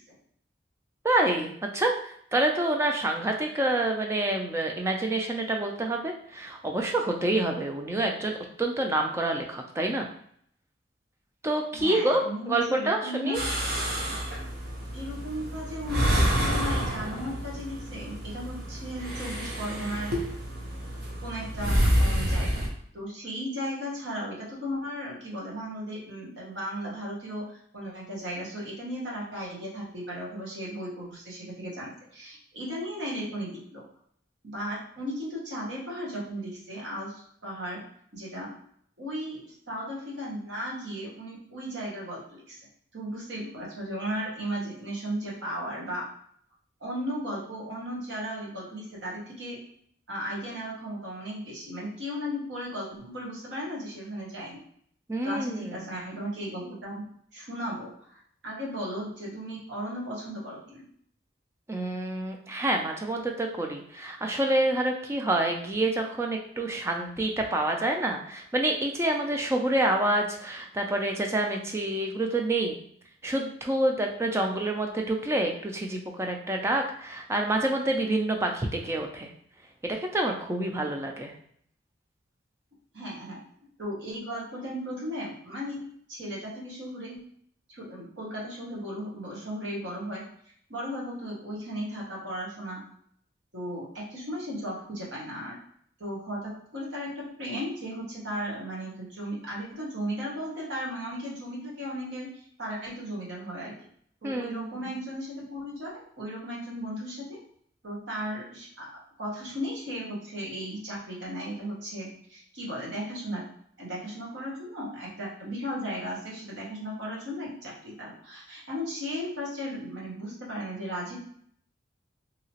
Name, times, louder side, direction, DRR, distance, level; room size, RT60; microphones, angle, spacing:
voice 1, 1.0-10.1 11.4-13.4 55.1-55.8 61.7-72.8 73.2-79.3 79.8-81.3 104.2-104.9, right 1 dB, 15° right, 2 dB, 0.3 m, -27 dB
voice 2, 11.7-13.4 14.9-20.1 21.2-22.6 22.9-27.4 27.7-33.8 34.4-37.8 38.1-38.5 39.0-42.6 42.9-46.0 46.8-49.6 50.1-54.6 55.2-57.0 57.3-60.8 82.9-83.4 83.8-85.8 86.1-87.2 87.7-90.2 90.7-92.8 93.5-95.6 96.0-103.7 104.2-107.2 107.8-108.9 109.2-113.4 113.8-121.2, equal, 75° right, -4 dB, 1.1 m, -36 dB
sound 1, 13.3-22.7, equal, 50° right, 0.7 m, -28 dB
2.8 x 2.8 x 2.8 m, 0.65 s
head